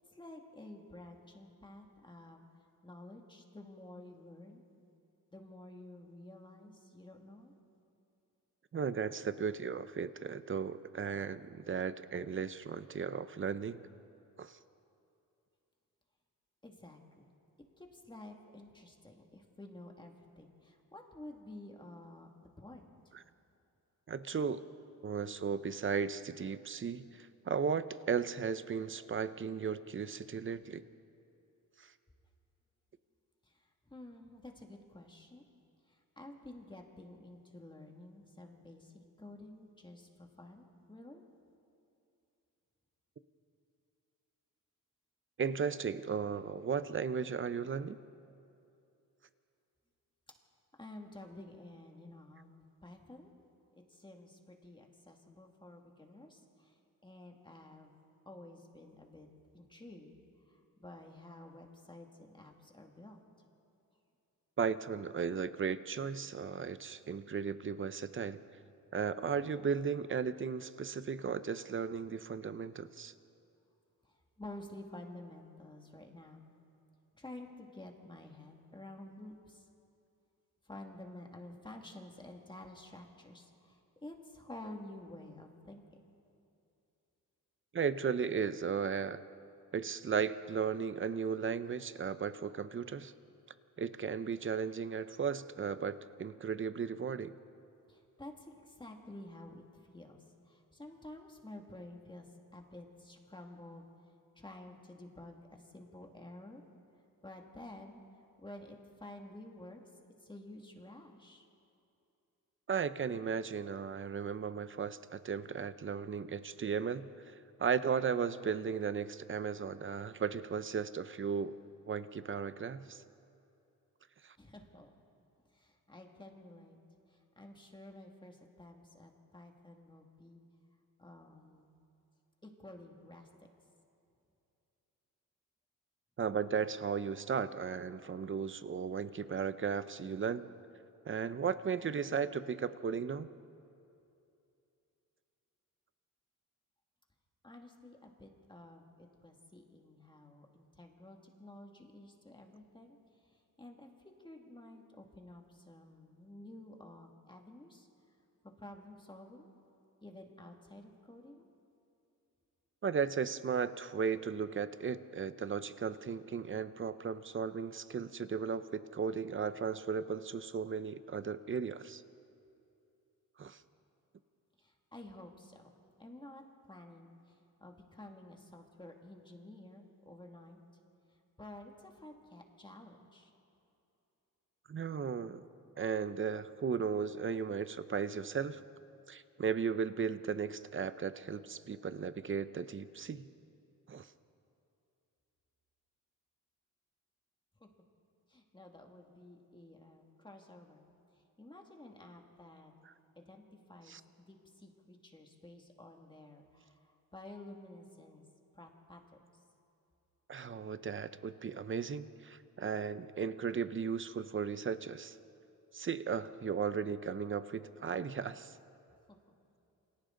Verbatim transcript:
It's like a branching path of knowledge. The more you learn, the more you realize you don't know. Uh, that's the beauty of it, uh, though, and that endless frontier of learning. Exactly. It keeps life interesting if we know everything. What would be uh, the point? Uh, true. Uh, so, besides the deep sea, uh, what else has been sparking your curiosity lately? Hmm, that's a good question. I've been getting into learning some basic coding just for fun, really. Interesting. Uh, what language are you learning? I'm dabbling in, you know, um, Python. It seems pretty accessible for beginners, and I've always been a bit intrigued by how websites and apps are built. Python is a great choice. Uh, it's incredibly versatile. Uh, are you building anything specific or just learning the fundamentals? Mostly fundamentals right now. Trying to get my head around loops, fundament, I mean functions and data structures. It's a whole new way of thinking. It really is. Uh, it's like learning a new language, uh, but for computers. It can be challenging at first, uh, but incredibly rewarding. That's exactly how it feels. Sometimes my brain feels a bit scrambled trying to debug a simple error, but then when it finally works, it's a huge rush. I can imagine. Uh, I remember my first attempt at learning H T M L. I thought I was building the next Amazon, uh, but it was just a few wonky paragraphs. I can relate. I'm sure my first attempts at Python will be um, equally rustic. Uh, but that's how you start, and from those oh, wonky paragraphs you learn. And what made you decide to pick up coding now? Honestly, a bit of it was seeing how integral technology is to everything, and I figured might open up some new uh, avenues for problem solving, even outside of coding. Well, that's a smart way to look at it. Uh, the logical thinking and problem solving skills you develop with coding are transferable to so many other areas. I hope so. I'm not planning on becoming a software engineer overnight, but it's a fun cat challenge. No. And uh, who knows, uh, you might surprise yourself. Maybe you will build the next app that helps people navigate the deep sea. Now that would be a uh, crossover. Imagine an app that identifies deep sea creatures based on their bioluminescence pat- patterns. Oh, that would be amazing and incredibly useful for researchers. See, uh, you're already coming up with ideas.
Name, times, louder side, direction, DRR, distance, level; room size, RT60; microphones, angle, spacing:
voice 1, 0.1-2.4 2.8-4.6 5.3-7.5 16.6-17.2 17.8-22.9 33.4-35.4 35.9-41.2 50.8-53.3 53.9-57.9 58.3-59.3 59.5-60.2 60.5-63.2 74.0-76.5 77.1-79.7 80.6-86.0 97.9-100.2 100.5-103.8 104.4-106.6 107.2-108.0 108.4-109.8 110.2-111.5 124.4-125.0 125.5-126.8 127.1-130.4 131.0-131.7 132.4-133.3 147.4-153.0 153.2-157.9 158.4-159.5 160.0-161.5 174.6-175.7 176.0-180.6 181.4-183.3 197.6-197.7 198.3-200.9 201.1-202.7 203.2-208.3 208.5-209.4 219.1-219.2, left 1 dB, 15° left, 2 dB, 2.1 m, -52 dB
voice 2, 8.7-13.8 14.4-14.6 24.1-24.6 25.0-30.8 31.8-31.9 45.4-48.0 64.6-68.4 68.9-73.1 87.7-89.2 89.7-93.1 93.8-97.3 112.7-121.6 121.9-123.0 124.2-124.3 136.2-140.5 141.1-143.3 162.8-172.0 173.4-173.6 184.7-185.4 185.8-188.6 189.1-193.3 193.9-194.1 203.9-204.0 210.3-215.2 215.7-218.6, right 6 dB, 35° right, 13 dB, 0.6 m, -36 dB
28.5 x 24.0 x 3.9 m, 2.7 s
cardioid pair, 125°, 35 cm